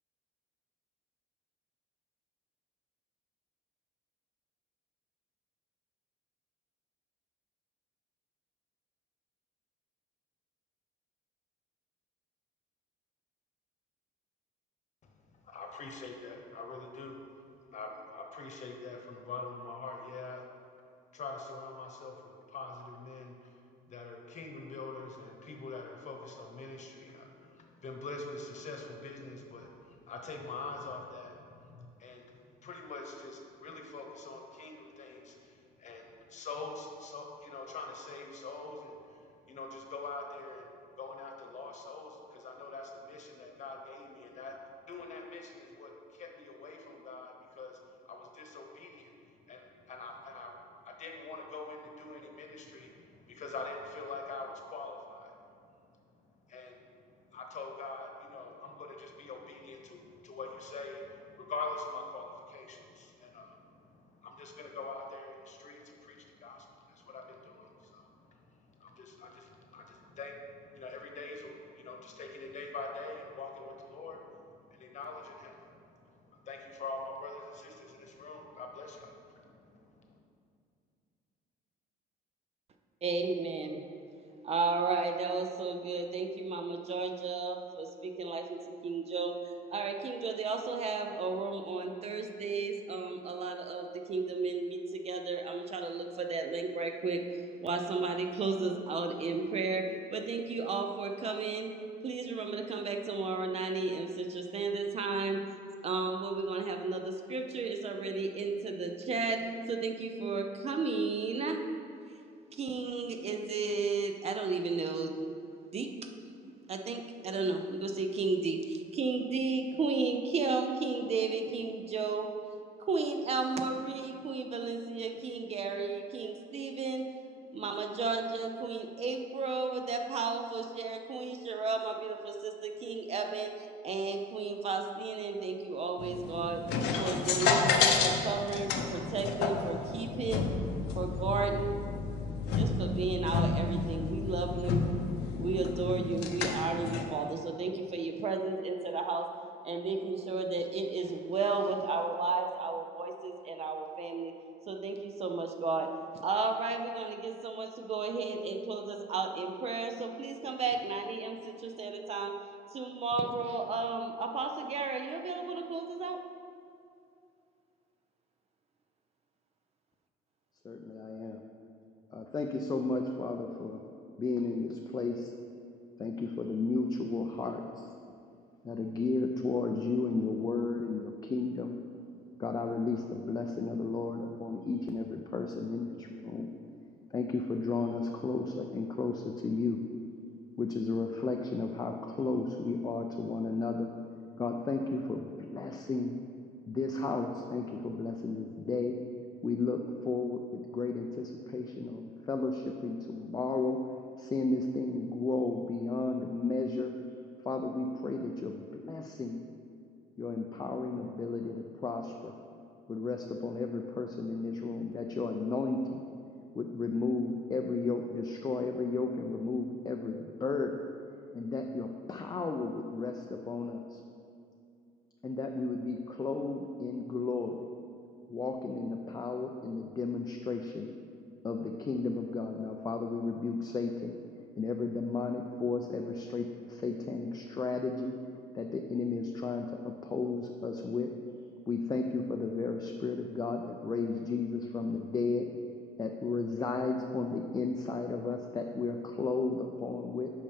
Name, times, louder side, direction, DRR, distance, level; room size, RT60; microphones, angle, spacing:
voice 1, 15.0-17.2 17.7-20.4 21.1-23.3 23.9-32.3 32.6-40.7 41.0-50.6 50.8-55.8 56.3-80.2, left 3 dB, 45° left, 2 dB, 1.0 m, -45 dB
voice 2, 83.0-83.8 84.4-89.4 89.7-101.7 102.0-105.4 105.8-109.4 109.7-111.6 112.5-115.3 115.7-115.9 116.7-122.3 122.8-127.1 127.5-136.6 137.0-140.5 140.9-141.8 142.5-144.8 145.4-149.3 149.6-154.3 154.7-155.9 156.1-162.4 162.7-166.2, right 4 dB, 40° right, 5 dB, 0.5 m, -33 dB
sound 1, 136.0-147.0, left 5 dB, 85° left, 0.7 m, -31 dB
voice 3, 170.6-171.4 172.1-173.8 174.2-175.3 176.0-177.9 178.6-181.7 182.4-186.6 187.1-189.8 190.6-193.9 194.4-196.2 196.7-199.0 199.4-203.8 204.2-206.9 207.5-209.4 210.2-212.3 212.9-216.0 216.5-220.8 221.3-224.0 225.2-227.6 228.3-230.9 231.4-234.2 234.6-238.1 238.5-241.1 241.7-245.5 246.0-250.3, left 3 dB, 25° left, 3 dB, 0.4 m, -33 dB
8.7 x 5.4 x 3.4 m, 2.4 s
cardioid pair, 110°, 17 cm